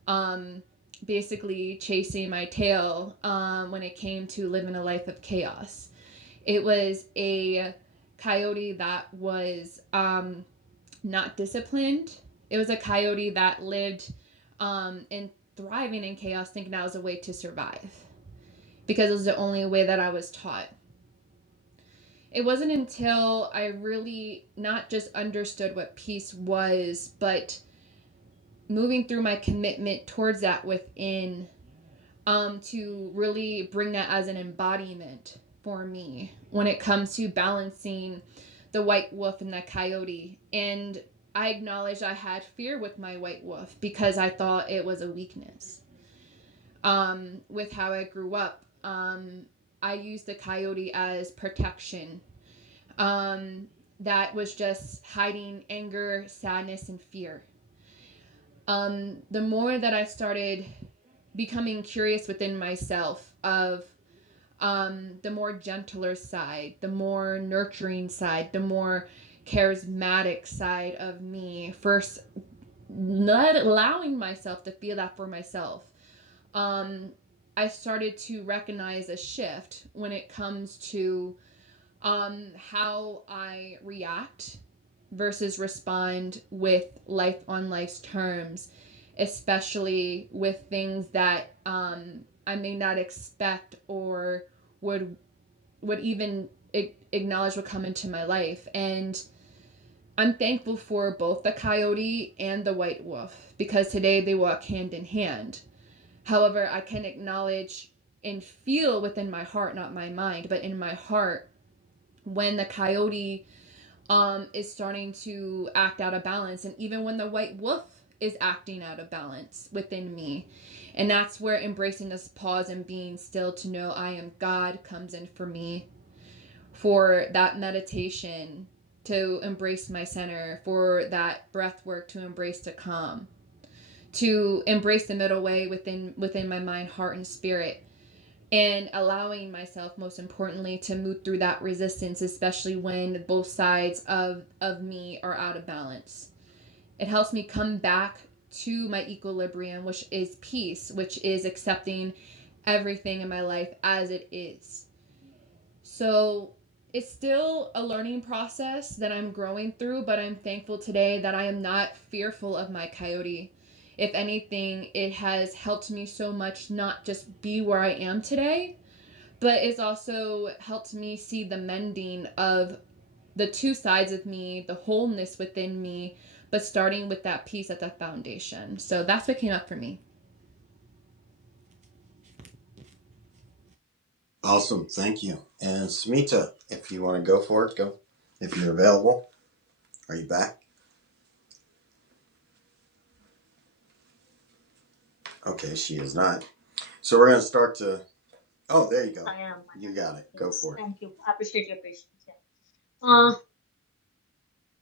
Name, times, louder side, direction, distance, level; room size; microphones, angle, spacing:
voice 1, 0.1-0.6 1.1-7.7 8.2-10.4 11.0-12.2 12.5-14.1 14.6-15.3 15.6-18.1 18.9-20.7 22.3-27.6 28.7-31.5 32.3-35.4 35.6-41.0 41.3-45.8 46.8-48.6 48.8-49.4 49.8-52.2 52.6-53.7 54.0-57.4 57.9-58.2 58.7-60.8 61.3-63.9 64.6-72.2 72.9-76.2 76.5-77.1 77.6-81.3 82.0-84.6 85.1-94.4 94.8-95.2 95.8-96.5 96.7-99.3 100.2-105.6 106.2-107.9 108.2-111.5 112.3-117.9 118.2-125.8 126.2-128.7 129.0-133.3 133.7-137.8 138.1-138.2 138.5-146.3 147.0-148.3 148.5-154.6 155.8-156.5 156.9-172.8 173.4-180.0, right 3 dB, 35° right, 0.6 m, -29 dB
voice 2, 184.4-187.9 188.4-189.2 190.1-190.5 195.2-196.4 196.8-198.0 198.7-199.3 199.7-200.8, right 2 dB, 55° right, 1.3 m, -24 dB
voice 3, 199.3-199.6 200.8-200.9 201.2-201.6 203.0-203.3, left 2 dB, 75° left, 0.9 m, -22 dB
7.4 x 4.7 x 2.7 m
head